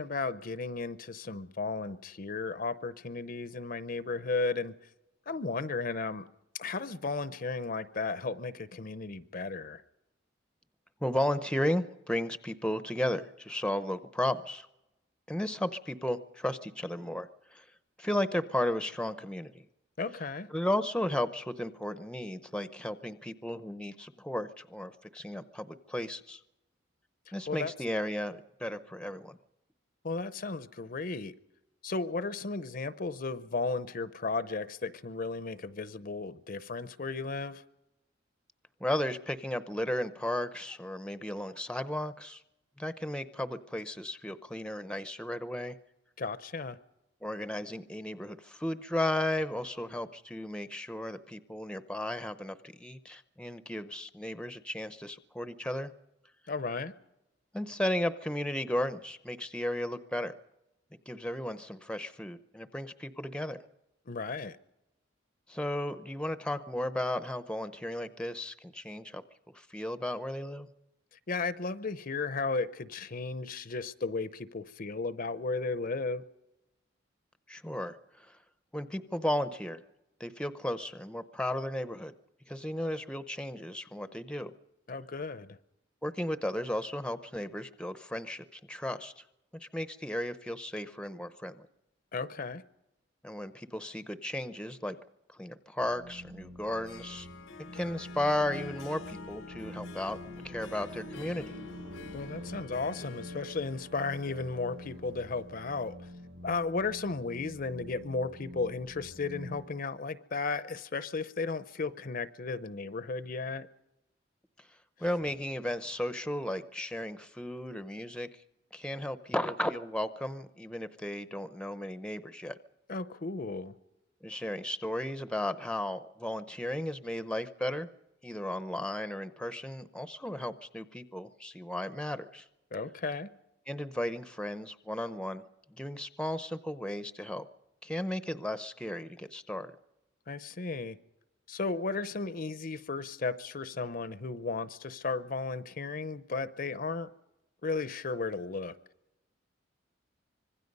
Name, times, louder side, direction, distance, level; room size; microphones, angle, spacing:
voice 1, 0.0-4.7 5.3-6.3 6.5-9.8 20.0-20.5 27.5-27.7 30.0-31.3 31.8-37.6 46.2-46.8 56.5-56.9 64.1-64.6 71.3-76.2 84.9-85.6 92.1-92.6 102.1-105.9 106.4-113.7 122.9-123.7 132.7-133.3 140.3-141.0 141.5-147.1 147.6-148.7, left 3 dB, 50° left, 0.7 m, -34 dB
voice 2, 11.0-14.7 15.3-17.6 18.0-19.6 20.5-26.4 27.3-29.4 38.8-42.4 42.8-45.8 47.2-55.9 57.5-60.3 61.1-63.6 65.5-69.2 69.5-70.7 77.5-78.4 78.7-79.8 80.2-82.1 82.5-84.5 86.0-89.2 89.5-91.6 93.2-95.0 95.3-97.3 97.7-100.2 100.4-101.5 115.0-118.3 118.7-122.5 124.2-127.9 128.2-132.4 133.7-135.4 135.7-137.5 137.8-139.7, left 1 dB, 5° left, 0.7 m, -34 dB
breaking world, 95.8-109.6, equal, 70° right, 7.0 m, -46 dB
Harp, 96.6-105.6, left 5 dB, 90° left, 0.9 m, -49 dB
25.5 x 21.0 x 5.4 m
head